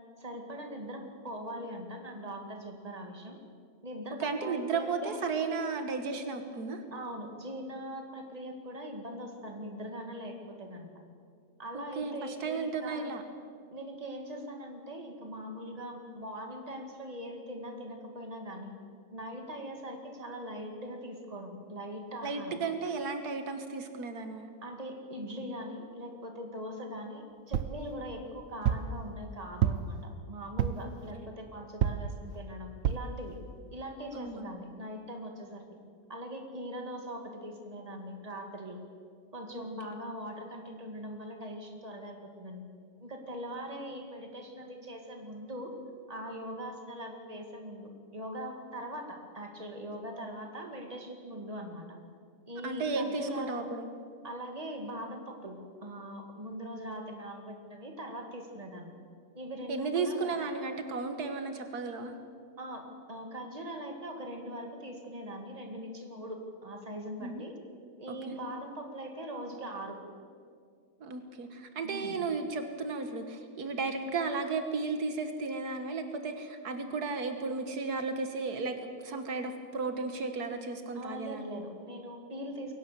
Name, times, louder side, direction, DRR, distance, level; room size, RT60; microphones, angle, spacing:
voice 1, 0.2-3.4 3.8-5.2 6.9-10.9 11.6-13.1 13.7-18.8 19.1-22.6 24.6-33.4 33.7-35.7 36.1-38.8 39.3-42.6 43.0-45.7 46.1-52.0 52.5-53.6 54.2-58.9 59.4-60.4 62.6-67.6 68.0-70.0 71.8-72.2 80.9-82.7, equal, 25° right, 3 dB, 2.3 m, -41 dB
voice 2, 4.2-6.8 12.0-13.2 22.2-24.5 31.1-31.2 34.1-34.5 39.6-39.7 52.6-53.9 59.7-62.1 67.2-67.4 68.1-68.4 71.0-81.6, right 4 dB, 80° right, 7 dB, 1.8 m, -34 dB
sound 1, 27.5-27.8 28.6-28.9 29.6-30.0 30.6-30.9 31.8-32.1 32.8-33.1 33.7-33.8 34.1-34.2, right 9 dB, 60° right, 1.0 m, -29 dB
22.0 x 18.0 x 6.9 m, 2.2 s
omnidirectional pair, 1.6 m